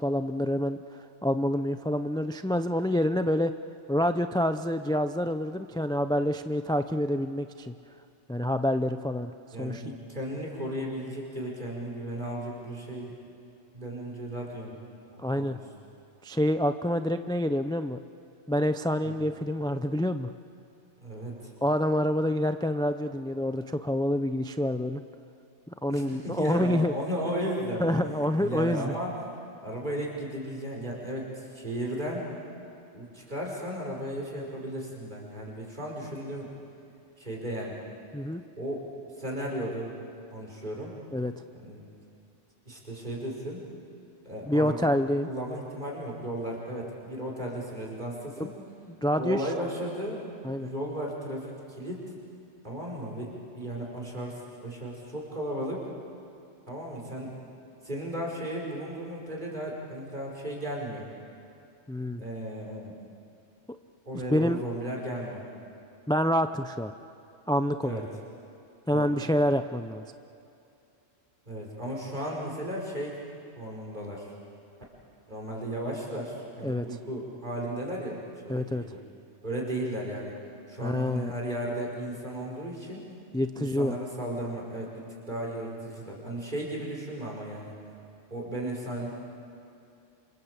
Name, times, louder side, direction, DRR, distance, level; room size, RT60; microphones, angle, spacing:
voice 1, 0.0-0.8 1.2-3.5 3.9-7.7 8.3-9.3 9.6-9.8 15.2-15.6 16.2-18.0 18.5-20.3 21.6-25.0 25.8-26.9 27.8-28.9 38.1-38.4 41.1-41.3 44.5-45.3 49.0-49.4 50.4-50.7 61.9-62.2 64.3-64.6 66.1-66.9 67.5-68.1 68.9-70.0 76.6-76.9 78.5-78.8 80.8-81.3 83.3-84.0, left 1 dB, 5° left, 9 dB, 0.3 m, -27 dB
voice 2, 9.5-13.1 13.7-14.7 15.1-15.6 19.0-19.2 21.0-21.5 25.9-28.0 28.4-29.2 29.6-32.3 32.9-36.5 37.2-37.8 38.6-38.9 39.2-39.9 40.3-40.9 41.6-41.8 42.7-43.7 44.3-44.8 45.3-48.6 49.2-50.2 50.6-52.1 52.6-55.9 56.7-57.4 57.8-61.1 62.2-63.0 64.1-65.5 67.8-68.1 68.9-69.1 71.5-73.2 73.6-74.3 75.3-79.0 79.4-80.4 80.7-83.1 83.6-87.8 88.3-89.1, right 1 dB, 40° right, -2 dB, 5.6 m, -35 dB
28.0 x 26.0 x 8.2 m, 2.6 s
omnidirectional pair, 1.2 m